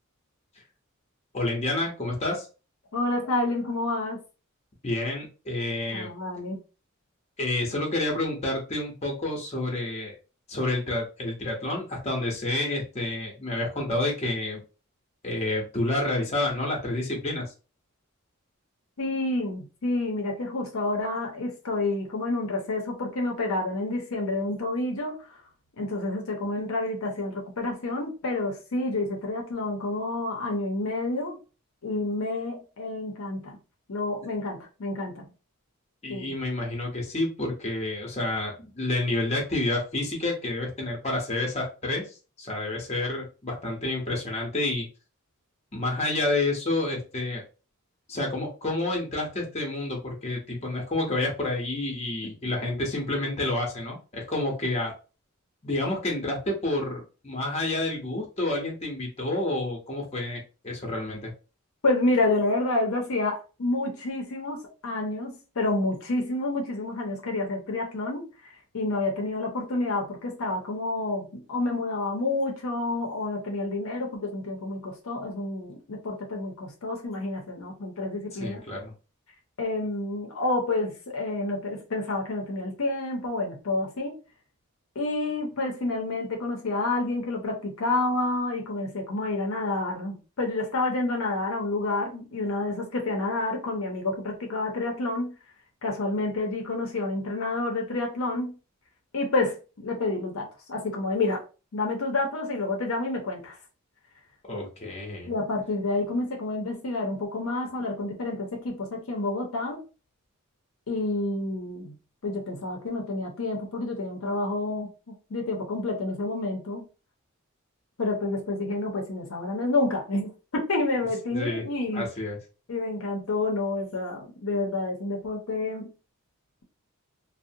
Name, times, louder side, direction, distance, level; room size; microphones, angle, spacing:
voice 1, 1.3-2.5 4.8-6.1 7.4-10.1 10.5-14.6 15.2-17.4 36.0-42.1 42.4-44.9 45.7-47.4 48.1-54.9 55.6-61.3 78.4-78.9 104.5-105.3 121.3-121.6 121.9-122.4, left 2 dB, 30° left, 0.8 m, -29 dB
voice 2, 2.9-4.2 5.9-6.6 19.0-25.4 25.8-31.4 31.8-33.6 33.9-35.2 36.1-36.3 61.8-78.6 79.6-84.2 85.0-95.3 95.8-98.6 99.1-101.4 101.7-103.6 105.2-109.8 110.9-111.9 112.2-114.9 115.3-116.9 118.0-122.1 122.7-125.9, left 2 dB, 70° left, 0.6 m, -29 dB
2.5 x 2.1 x 2.6 m
head